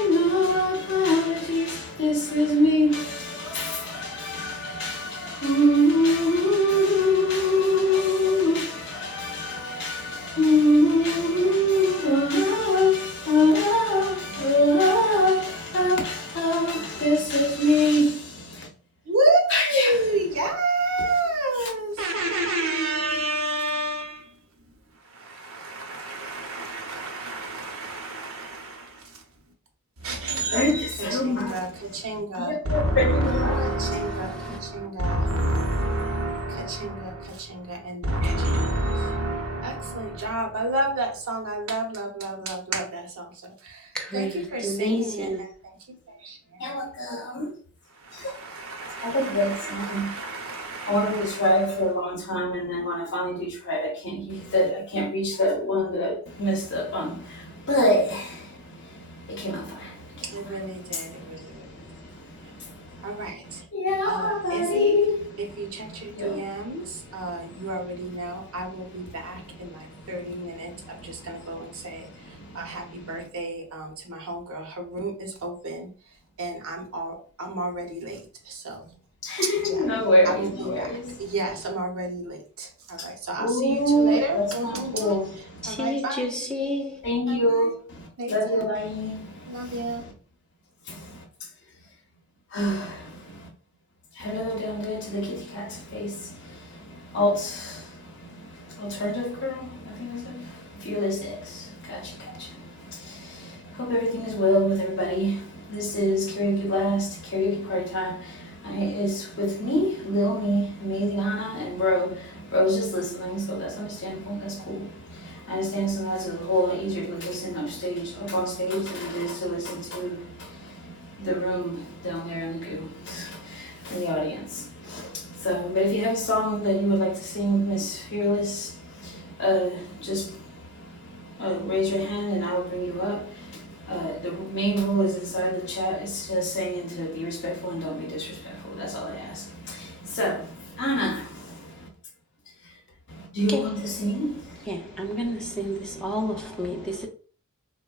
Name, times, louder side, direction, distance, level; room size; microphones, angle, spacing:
voice 1, 0.0-18.7 19.5-19.9 30.5-31.6 32.4-33.7 46.6-47.6 48.1-48.4 49.0-50.1 50.8-60.2 61.1-63.1 63.4-65.4 66.0-66.4 67.4-67.7 69.7-70.1 70.7-71.3 72.2-73.2 79.2-81.2 83.0-83.1 83.4-85.7 87.0-89.8 90.9-91.2 92.5-93.5 94.2-141.9 143.1-147.1, left 1 dB, 55° left, 0.7 m, -26 dB
voice 2, 19.1-24.4 24.9-29.2 30.0-46.9 47.9-51.7 60.2-61.8 63.0-63.6 64.0-65.1 65.4-75.9 76.4-78.9 79.4-79.9 80.2-86.3 87.3-87.8 88.2-88.7 89.5-90.1, right 1 dB, 70° right, 0.7 m, -30 dB
voice 3, 43.9-45.4 85.6-87.0 143.5-143.7 144.7-147.1, equal, 5° left, 0.4 m, -30 dB
3.4 x 2.1 x 2.2 m
head